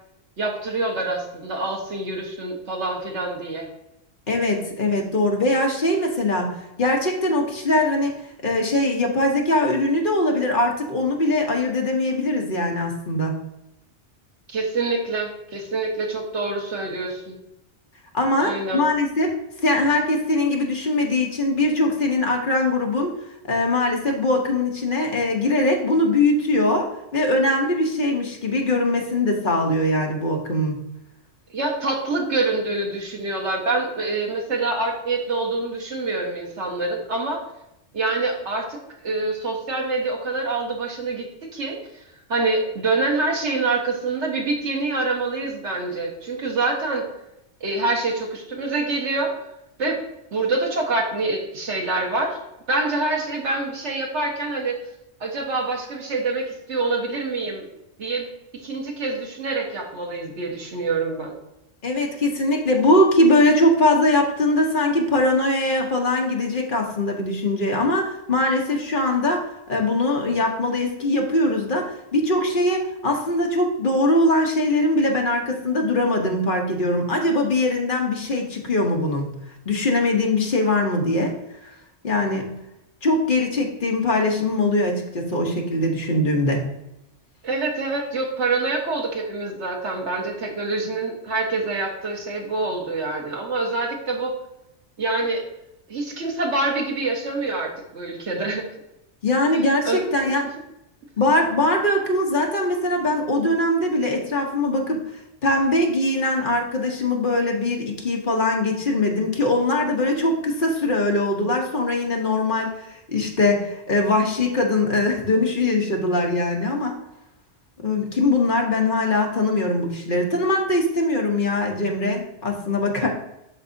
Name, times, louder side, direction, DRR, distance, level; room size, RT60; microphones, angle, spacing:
voice 1, 0.4-3.7 14.5-17.4 18.4-18.8 31.5-37.4 37.9-38.8 39.0-42.0 42.3-47.1 47.6-49.3 49.8-50.0 50.3-52.4 52.7-54.8 55.2-57.7 58.0-58.3 58.5-61.3 87.4-94.3 95.0-95.5 95.9-98.7 99.8-100.3, right 3 dB, 75° right, 1 dB, 1.6 m, -26 dB
voice 2, 4.3-8.1 8.4-13.3 18.1-23.1 23.5-30.8 61.8-79.4 79.6-81.3 82.0-82.5 83.0-86.7 99.2-100.4 101.2-105.0 105.4-112.7 113.1-117.0 117.8-123.1, left 2 dB, 45° left, 1 dB, 1.2 m, -21 dB
12.0 x 4.1 x 2.7 m, 0.87 s
omnidirectional pair, 1.2 m